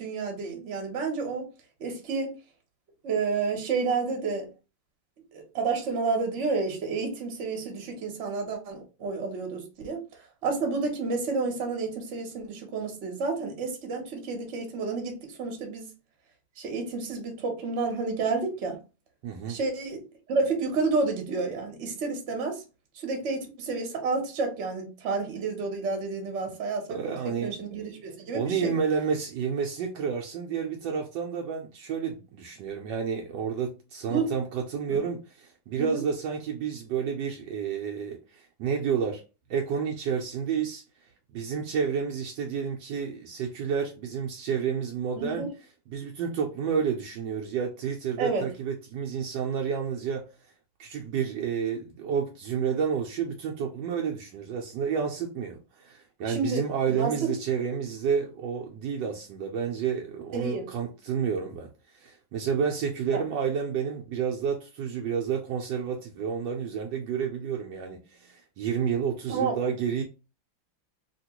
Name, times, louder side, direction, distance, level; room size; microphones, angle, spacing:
voice 1, 0.0-1.5 1.8-2.3 3.0-4.5 5.3-10.0 10.4-15.9 16.6-18.8 19.5-22.6 22.9-27.0 27.4-28.7 34.1-34.3 34.9-35.0 35.8-36.0 45.2-45.5 48.2-48.5 56.2-56.6 56.9-57.3 60.3-60.6 63.1-63.2 69.3-69.6, right 4 dB, 45° right, 1.0 m, -30 dB
voice 2, 19.2-19.6 26.9-27.5 28.3-39.2 39.5-40.8 41.3-45.5 45.9-50.3 50.8-61.7 62.0-70.0, right 7 dB, 75° right, 1.2 m, -30 dB
3.0 x 2.8 x 2.9 m
omnidirectional pair, 2.1 m